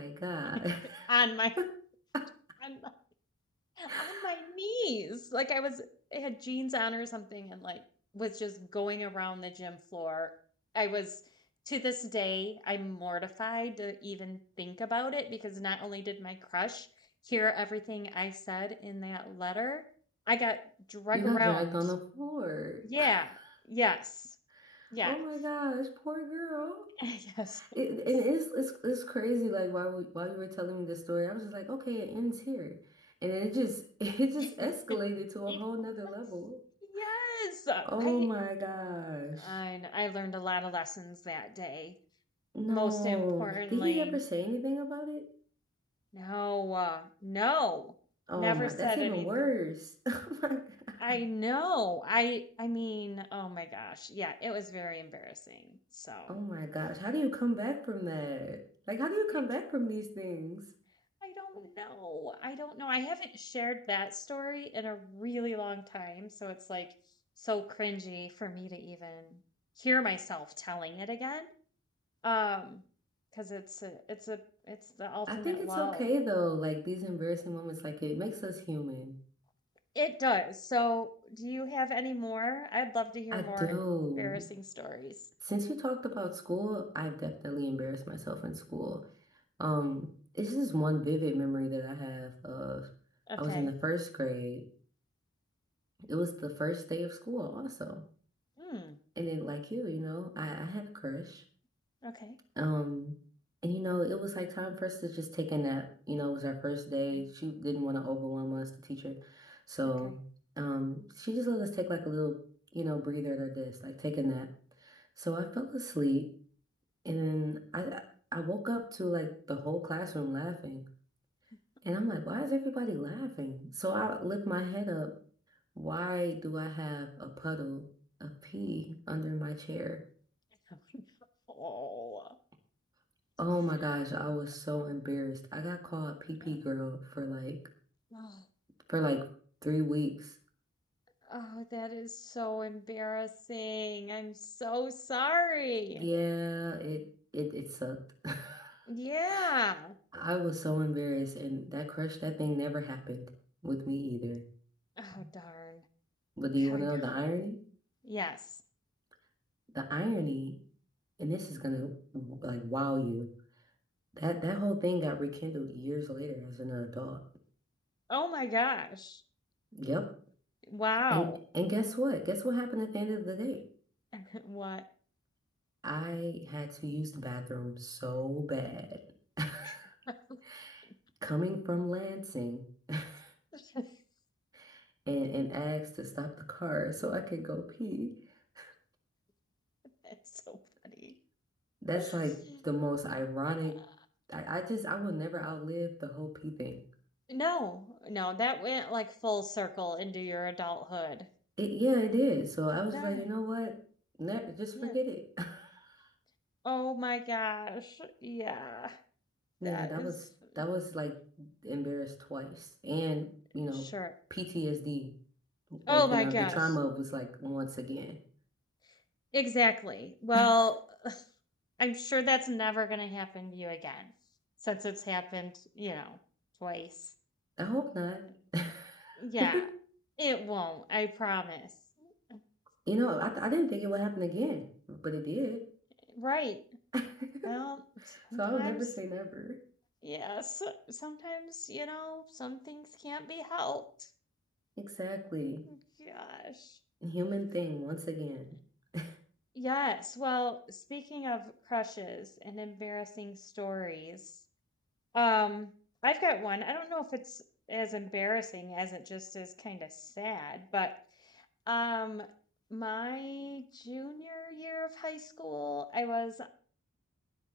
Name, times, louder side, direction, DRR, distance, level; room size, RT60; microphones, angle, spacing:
voice 1, 0.0-1.1 2.1-2.3 3.9-4.4 21.1-23.1 24.5-26.9 27.5-36.6 37.0-37.2 37.9-39.6 42.5-45.2 48.3-51.2 56.3-60.6 75.3-79.2 83.3-84.4 85.4-89.0 89.6-90.1 90.3-92.9 93.4-94.6 96.1-98.0 99.2-101.4 102.6-103.1 103.6-110.3 110.6-112.3 112.7-114.5 114.8-116.3 117.0-118.0 118.3-120.8 121.8-125.1 125.8-127.8 128.2-130.0 133.4-137.6 138.9-139.3 139.6-140.3 145.9-147.0 147.3-148.0 148.2-148.8 149.3-149.6 150.1-153.2 153.6-154.4 155.2-155.3 156.4-157.6 159.7-160.5 161.2-163.3 164.1-167.2 169.7-170.1 171.1-171.3 171.5-173.6 175.8-179.0 179.4-179.9 180.4-180.9 181.2-182.6 182.9-183.3 184.5-188.1 188.6-188.7 191.8-192.3 192.6-193.7 194.3-196.8 201.6-203.7 204.2-205.9 209.6-210.2 210.6-213.8 214.3-215.1 215.7-218.2 220.3-220.4 227.6-228.2 228.5-229.6 232.9-235.6 236.9-237.6 238.0-239.6 244.8-245.6 247.0-248.6 248.9-249.2, equal, 20° right, 6 dB, 1.8 m, -35 dB
voice 2, 1.1-1.6 2.6-2.9 3.8-5.9 6.1-7.8 8.1-10.3 10.7-11.1 11.7-16.9 17.3-19.8 20.3-20.6 20.9-21.6 22.8-23.4 23.7-24.2 24.9-25.2 27.0-27.6 34.4-34.5 35.5-35.6 36.8-38.3 39.4-41.9 42.7-44.2 46.1-47.9 48.4-49.3 51.0-55.6 56.0-56.4 61.2-66.9 67.4-69.4 69.8-71.5 72.2-72.8 73.3-74.4 74.7-76.1 79.9-83.8 84.2-85.1 93.3-93.7 98.6-99.0 102.0-102.4 110.0-110.1 130.9-131.0 131.5-132.3 138.1-138.4 141.3-146.1 148.9-149.9 155.0-155.8 156.6-157.0 158.0-158.4 168.1-169.2 170.7-171.4 174.1-174.8 179.6-179.7 180.1-180.2 183.5-183.9 190.0-190.2 190.5-190.6 191.0-191.1 191.9-192.2 192.5-192.6 197.3-201.2 202.9-203.2 204.8-205.0 206.6-209.0 209.6-210.1 213.7-214.1 215.9-216.6 219.3-221.2 221.8-224.1 224.6-226.2 226.6-226.9 229.2-229.6 230.2-231.7 232.0-232.4 236.1-236.6 237.5-237.8 238.3-238.8 240.0-243.8 245.7-246.8 249.6-254.2 255.1-255.7 256.0-257.4 257.7-260.9 261.7-262.3 262.7-266.5, left 3 dB, 20° left, 11 dB, 0.8 m, -34 dB
21.0 x 8.0 x 3.9 m, 0.43 s
head